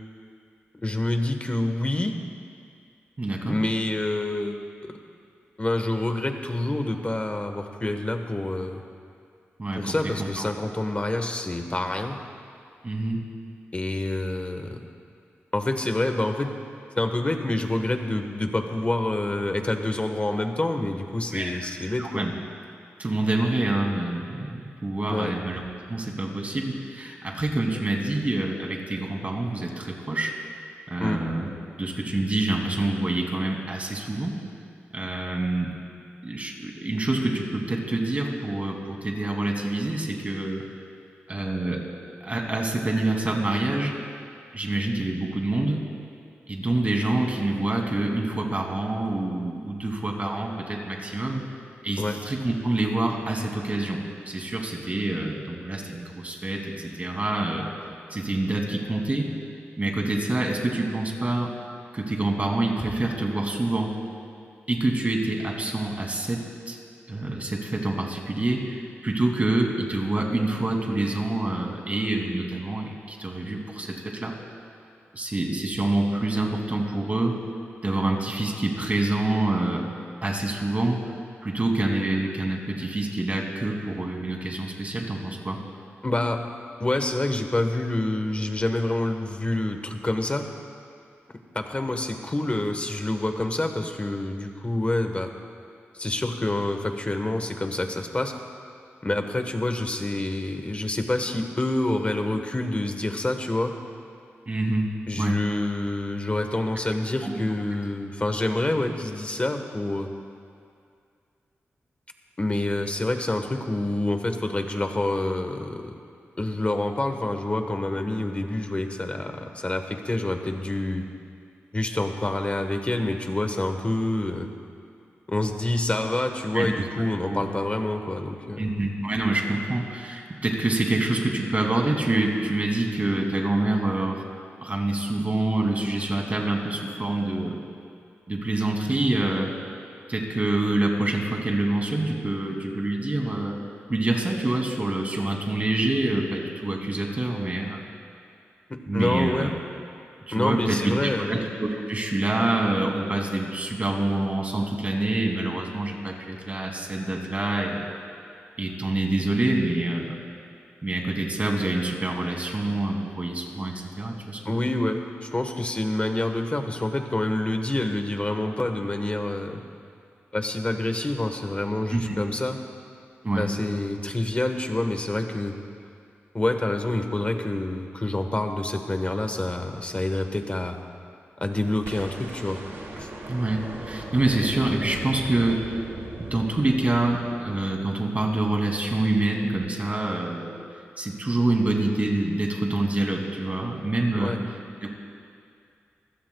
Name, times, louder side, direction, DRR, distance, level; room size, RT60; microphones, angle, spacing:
voice 1, 0.8-2.2 3.4-4.9 5.6-8.8 9.7-12.2 13.7-14.8 15.5-16.6 17.0-22.3 25.1-25.3 31.0-31.3 46.7-46.8 52.0-52.2 86.0-86.5 86.8-90.5 91.5-95.3 95.9-98.3 99.0-103.8 105.1-110.1 112.4-116.0 116.4-121.1 121.7-124.5 125.3-128.7 148.7-149.6 150.3-151.4 164.4-169.6 170.3-172.6 173.4-175.6 176.3-180.8 181.4-182.6 183.0-183.1 194.1-194.4, left 2 dB, 25° left, 5 dB, 1.3 m, -27 dB
voice 2, 3.2-3.6 9.6-10.5 12.8-13.2 21.3-21.6 22.0-22.3 23.0-25.6 25.9-30.3 30.9-31.5 31.8-34.4 34.9-35.7 36.2-40.6 41.3-41.8 42.2-44.0 44.5-45.9 46.5-51.4 51.8-54.0 54.3-57.7 58.1-59.3 59.8-61.5 61.9-63.9 64.7-66.8 67.1-74.3 75.1-77.4 77.8-79.8 80.2-81.0 81.4-85.6 104.5-105.4 107.2-107.4 126.5-126.8 127.2-127.4 128.6-134.2 134.6-137.6 138.3-139.5 140.1-143.6 143.9-147.8 148.9-149.5 150.3-157.8 158.6-160.1 160.8-164.8 171.9-172.1 173.2-173.5 183.3-185.8 186.2-190.6 191.0-194.4 194.8-194.9, right 2 dB, 35° right, 0 dB, 2.6 m, -26 dB
sound 1, 181.8-188.0 189.5-189.6, right 2 dB, 70° right, 3.1 m, -38 dB
26.0 x 16.0 x 2.3 m, 2.3 s
wide cardioid pair, 80°, 5 cm